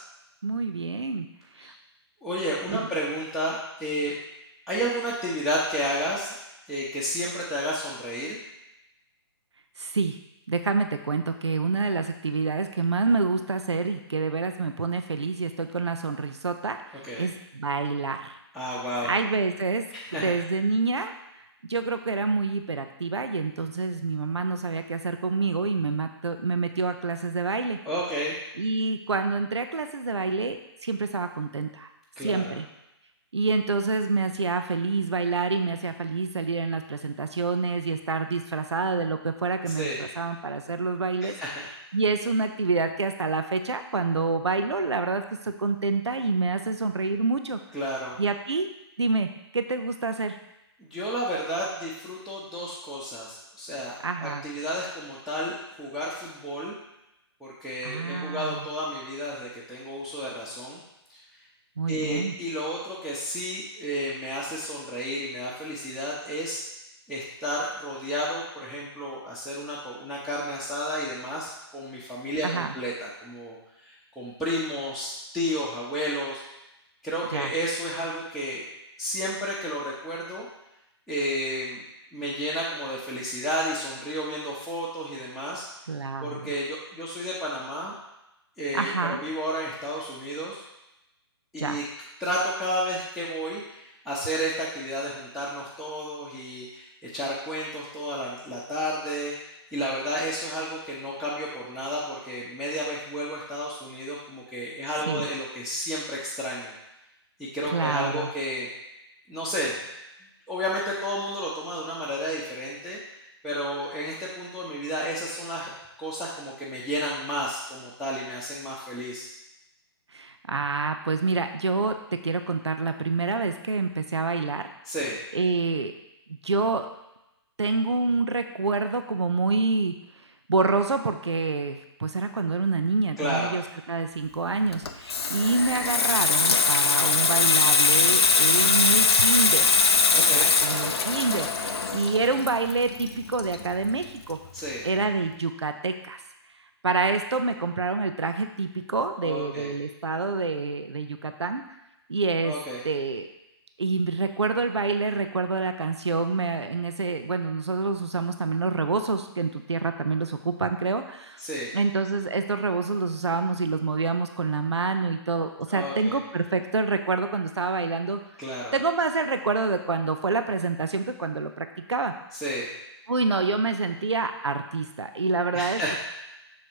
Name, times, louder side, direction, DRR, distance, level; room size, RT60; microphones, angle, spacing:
voice 1, 0.4-1.3 1.6-1.7 2.7-2.8 9.8-10.2 10.5-18.4 19.0-19.8 20.1-21.1 21.6-27.8 28.6-31.9 32.2-32.7 33.3-41.3 41.9-47.6 48.2-48.7 49.0-49.3 49.5-50.4 54.0-54.4 57.8-58.7 61.8-62.3 72.4-72.7 77.3-77.5 85.9-86.5 88.7-89.2 91.6-91.8 105.1-105.3 107.7-108.3 120.1-124.7 125.3-125.9 126.3-126.9 127.6-139.7 140.1-144.4 144.8-146.2 146.8-151.6 152.1-152.5 152.8-153.3 153.8-161.4 161.7-168.2 168.7-172.1 173.1-175.8, right 4 dB, 85° right, 8 dB, 0.5 m, -27 dB
voice 2, 2.2-4.2 4.7-6.3 6.7-8.4 17.0-17.3 18.5-19.1 19.9-20.3 27.8-28.4 32.2-32.5 39.7-40.1 41.2-41.8 47.7-48.2 50.8-56.7 57.4-60.8 61.1-61.2 61.9-66.6 67.1-73.6 73.8-76.4 77.0-78.7 79.0-80.5 81.1-81.8 82.1-85.6 86.2-87.9 88.6-90.6 91.5-91.8 92.2-99.3 99.7-106.7 107.5-108.7 109.3-109.8 110.5-113.0 113.4-115.7 116.0-119.3 124.9-125.2 133.2-133.6 140.1-140.5 144.5-144.9 149.2-149.7 152.4-152.8 161.4-161.7 165.7-166.2 168.4-168.7 172.3-172.7 175.5-176.0, equal, ahead, -9 dB, 0.9 m, -31 dB
Water tap faucet / Sink (filling or washing), 134.7-144.0 144.3-144.6, left 4 dB, 70° left, 0.6 m, -21 dB
6.5 x 4.1 x 4.5 m, 0.91 s
figure-of-eight pair, 130°, 14 cm